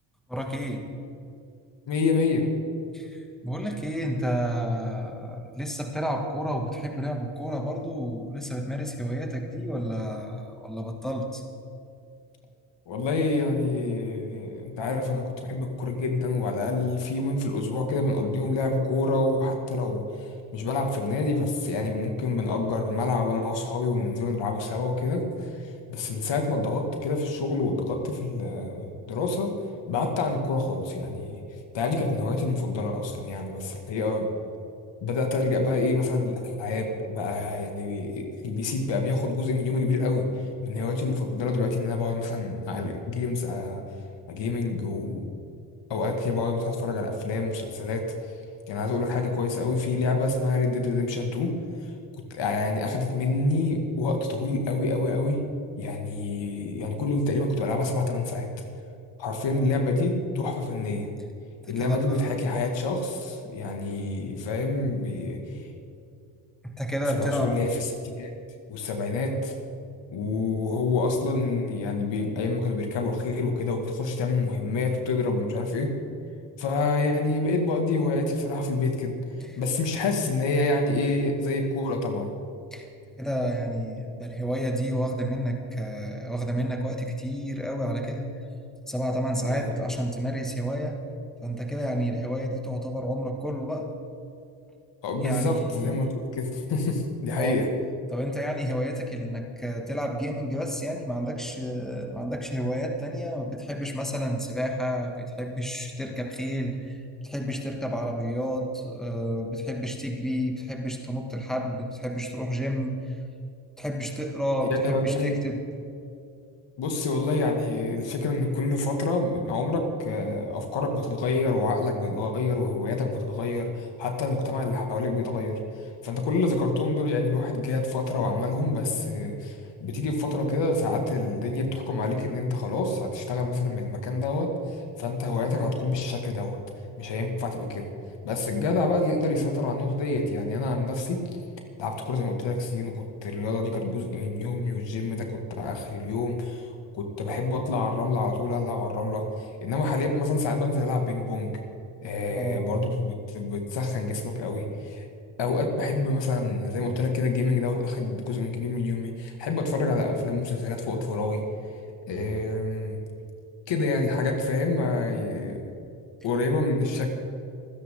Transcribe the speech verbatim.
وراك ايه؟ مية مية. بقول لك ايه انت، لسه بتلعب كورة وبتحب لعب الكورة برضو، ولسه بتمارس هواياتك دي ولا ولا بطلت؟ والله يعني انت عارف انا كنت بحب الكورة جدا، وعلى الأقل في يومين في الأسبوع كده بنقضيهم لعب كورة. وحتى لو مش بلعب في النادي، بس يعني ممكن بنأجر ملعب أنا وأصحابي وننزل نلعبوا سوا وكده. بس من ساعة ما اتضغطت كده في الشغل واتضغطت في الدراسة بعدت عن الكورة خالص يعني. تعالي كانت من هواياتي المفضلة أصلا يعني، بس اللي هي بدأت ألجأ بقى إيه مثلا الألعاب بقى يعني. البي سي بقى بياخد جزء من يومي كبير قوي. من هواياتي المفضلة دلوقتي إن أنا بقعد مثلا ألعب جيمز، جيمنج، وأوقات كده بقعد مثلا أتفرج على أفلام مسلسلات. يعني عايز أقول لك حاجة كويسة قوي، في لعبة اسمها ريد ديد ريديمشن اتنين. كنت يعني أخدت مني وقت طويل قوي قوي قوي. يعني يعني كل يوم تقريبا كنت بلعبها سبع تمن ساعات. حرفيا اللعبة دي تحفة فنية. اللعبة دي انت بتحكي حياة شخص يعني فاهم انت كده في بتلعب. العشرينات في الستينات والسبعينات. وهو اصلا يعني بي- ايام ما كانوا بيركبوا الخيل وكده، وبتخش تعمل مهمات وتضرب ومش عارف ايه. فيعني بقيت بقضي هواياتي بصراحه في البيت كده. بس مش حاسس ان هي يعني ايه زي الكوره طبعا. كده يعني الهواية دي واخدة منك آه، واخدة منك وقت كتير قوي على كده، سبع تمن ساعات عشان تمارس هواية. فانت كده يعني الهواية دي تعتبر عمرك كله بقى. اه بالظبط زي ما يعني تقول كده. دي اه حقيقه. طب انت يعني هوايتك انك تلعب جيمنج بس؟ يعني ما عندكش ما عندكش هوايات تانية؟ ما بتحبش مثلا سباحة؟ ما بتحبش تركب خيل؟ ما بتحبش تركب عربيات؟ آه، ما بتحبش تجري؟ ما بتحبش تنط الحبل؟ ما بتحبش تروح جيم؟ ما بتحبش تقرا؟ ما يعني بتحبش والله، تكتب؟ بص والله يعني الفكرة إن كل فترة من عمرك آه، أفكارك بتتغير وعقلك بيتغير وهواياتك بتتغير، حتى المجتمع اللي حواليك بيتغير. فأنت كل اللي ذكرتهم دول يعني الواحد جات فترة وعملهم، بس آه، بتيجي في فترة كده ساعات الدنيا بتحكم عليك إن أنت خلاص هتشتغل مثلا من المكان دوت. فأنت هواياتك هتكون بالشكل دوت، مش هينفع تبقى كده. بس الجدع بقى اللي يقدر يسيطر على النقطة ديت. يعني أنا عن نفسي لعبت كورة زي ما قلت لك سنين، وكنت الرياضة دي كانت جزء من يومي، والجيم ده كنت على آخر اليوم. كنت بحب اطلع على الرمله على طول العب على الرمله. انما حاليا مثلا ساعات بنزل العب بينج بونج. آه برضه بت- بتسخن جسمك قوي. اوقات بحب مثلا زي ما قلت لك كده الجيمنج ده واخد جزء من كبير من يومي. بحب اتفرج على افلام ومسلسلات في وقت فراغي. آه كده يعني حاجات فاهم آه، قريبه من الشكل.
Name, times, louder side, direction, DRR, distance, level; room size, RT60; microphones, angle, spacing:
voice 1, 0.3-0.9 2.9-11.4 59.5-59.7 61.6-62.4 63.4-63.5 66.6-67.6 79.4-79.6 82.7-82.9 83.2-88.3 88.9-91.0 91.4-93.9 95.2-96.2 97.4-97.6 98.1-113.0 113.8-115.6 152.3-153.0 166.9-167.0, equal, ahead, 2 dB, 2.3 m, -30 dB
voice 2, 1.9-2.5 12.9-29.5 29.9-31.4 31.7-34.3 35.0-40.3 40.6-43.8 44.3-45.3 45.9-48.1 48.7-51.6 52.2-55.4 55.8-58.5 59.2-61.1 61.7-65.4 67.1-68.3 68.7-69.5 70.1-75.9 76.6-79.2 79.6-82.3 89.4-89.7 95.0-97.7 114.7-115.6 116.8-125.6 126.0-136.6 137.0-137.9 138.2-141.2 141.8-151.5 152.0-155.1 155.4-161.4 162.1-163.0 163.7-165.6 166.2-167.1, left 3 dB, 60° left, 3 dB, 2.3 m, -27 dB
26.0 x 10.0 x 3.9 m, 2.5 s
supercardioid pair, 65°, 49 cm